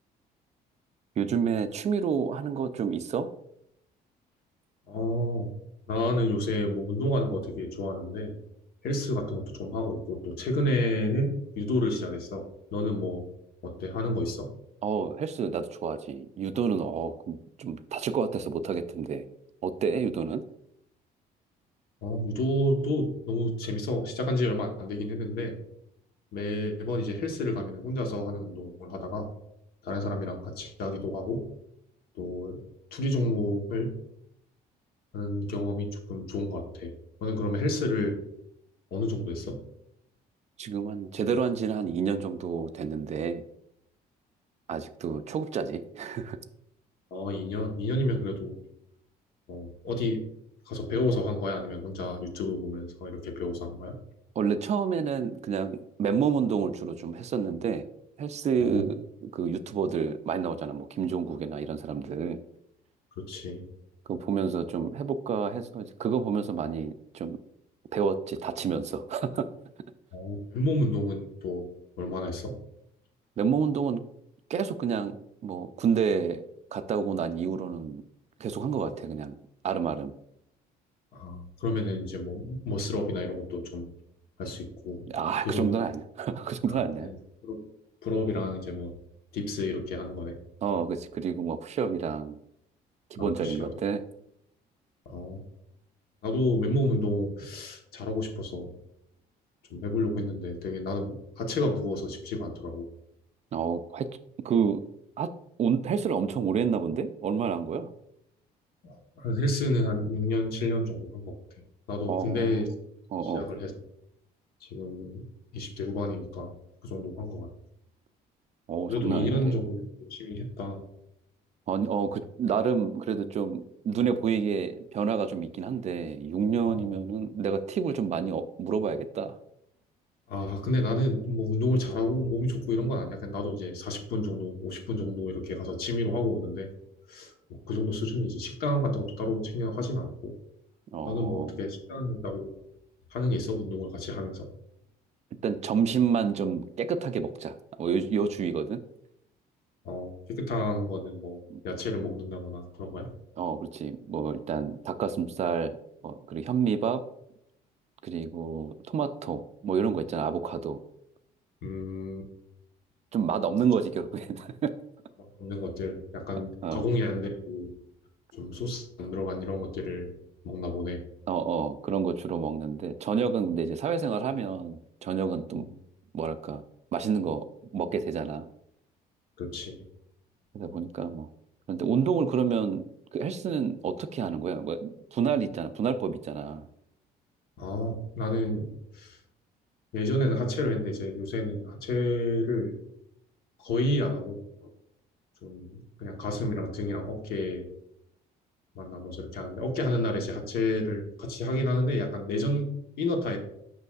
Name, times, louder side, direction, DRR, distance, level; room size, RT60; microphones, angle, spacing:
voice 1, 1.2-3.3 14.8-19.2 19.6-20.4 40.6-43.4 44.7-46.4 54.4-57.9 58.2-62.4 64.1-67.4 67.9-69.5 73.4-74.0 74.5-75.2 75.4-76.4 76.7-78.0 78.4-79.4 79.6-80.1 85.1-87.1 90.6-92.4 93.1-94.0 103.5-104.1 104.4-104.8 105.2-105.3 105.6-107.9 112.1-112.6 113.1-113.5 118.7-119.6 121.7-129.4 140.9-141.6 145.4-148.8 151.5-151.6 153.4-155.8 156.0-157.0 158.0-160.8 163.1-164.7 166.6-166.9 171.3-175.6 176.1-176.6 176.9-177.5 177.7-178.5 180.5-181.3 181.7-182.8 183.1-186.6, right 6 dB, 40° right, 11 dB, 0.4 m, -29 dB
voice 2, 4.9-5.5 5.9-8.3 8.8-13.3 13.6-14.5 22.0-25.5 26.3-29.3 29.8-31.4 32.1-32.6 32.9-33.9 35.1-36.9 37.2-38.2 38.9-39.6 47.1-48.6 49.5-50.2 50.7-53.9 58.6-58.8 63.2-63.6 64.8-64.9 70.1-71.7 72.0-72.6 81.1-83.9 84.4-85.0 85.4-85.7 86.7-87.1 87.4-87.6 88.0-88.9 89.3-90.4 93.2-93.7 95.0-95.4 96.2-98.7 99.7-102.9 108.8-111.3 111.9-112.7 113.2-113.7 114.6-115.2 115.5-116.5 116.8-117.5 118.9-120.8 126.6-126.9 130.3-136.7 137.1-140.4 141.0-142.5 143.1-144.5 149.8-153.1 161.6-162.3 165.2-167.7 168.3-170.1 170.4-171.0 175.5-175.7 179.4-179.8 187.6-189.2 189.9-192.7 193.6-194.7 195.4-197.7 198.7-202.7 203.0-203.4, left 1 dB, 70° left, 3 dB, 1.2 m, -30 dB
6.7 x 6.0 x 2.4 m, 0.77 s
cardioid pair, 110°, 17 cm